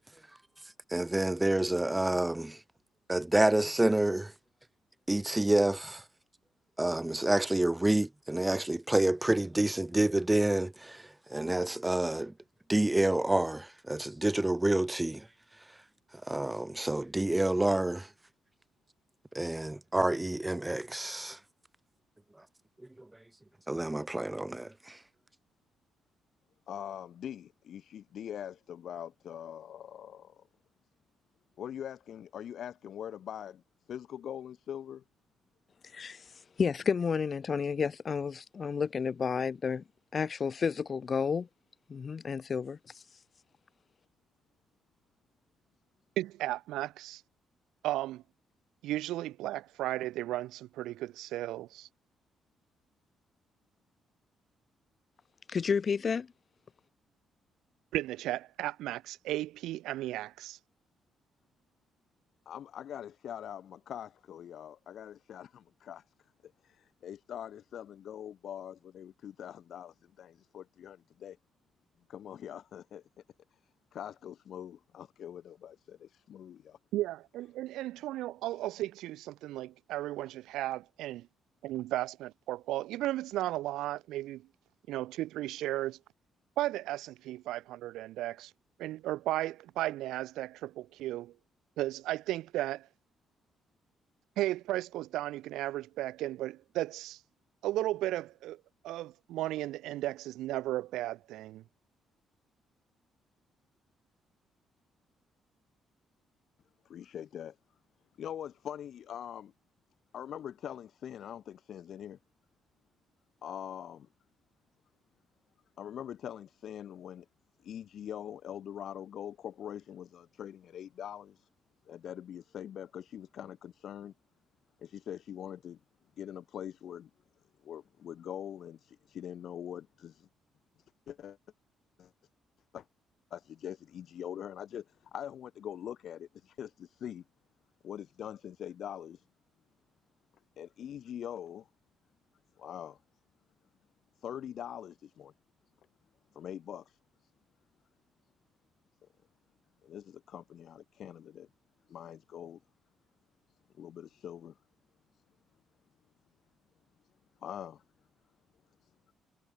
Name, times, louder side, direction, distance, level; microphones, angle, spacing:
voice 1, 0.9-2.6 3.1-4.3 5.1-6.0 6.8-12.3 12.7-15.3 16.3-18.1 19.3-21.4 23.7-25.0, right 1 dB, 10° right, 0.8 m, -28 dB
voice 2, 26.7-30.5 31.6-33.6 33.9-35.0 62.5-66.0 66.4-71.4 72.1-73.0 73.5-73.6 73.9-76.8 78.5-78.6 106.8-107.6 108.2-109.5 110.1-112.2 113.4-114.1 115.8-117.3 117.6-121.5 121.9-124.1 124.8-125.8 126.2-127.1 127.6-130.3 131.1-131.4 132.0-132.1 132.7-132.8 133.3-137.2 137.8-139.2 140.6-141.7 142.6-143.0 144.2-145.3 146.3-147.0 149.8-151.5 151.9-152.6 153.8-154.5 157.4-157.8 158.8-158.9, left 9 dB, 65° left, 4.2 m, -43 dB
voice 3, 35.9-36.2 36.6-39.8 40.1-41.5 41.9-42.8 55.5-56.3, left 6 dB, 45° left, 1.0 m, -31 dB
voice 4, 46.2-47.2 47.8-48.2 48.8-51.9 57.9-60.6 76.9-81.3 81.6-84.5 84.9-86.0 86.6-88.5 88.8-91.3 91.8-92.9 94.4-97.2 97.6-101.6, right 15 dB, 90° right, 1.0 m, -35 dB
cardioid pair, 90°, 0 cm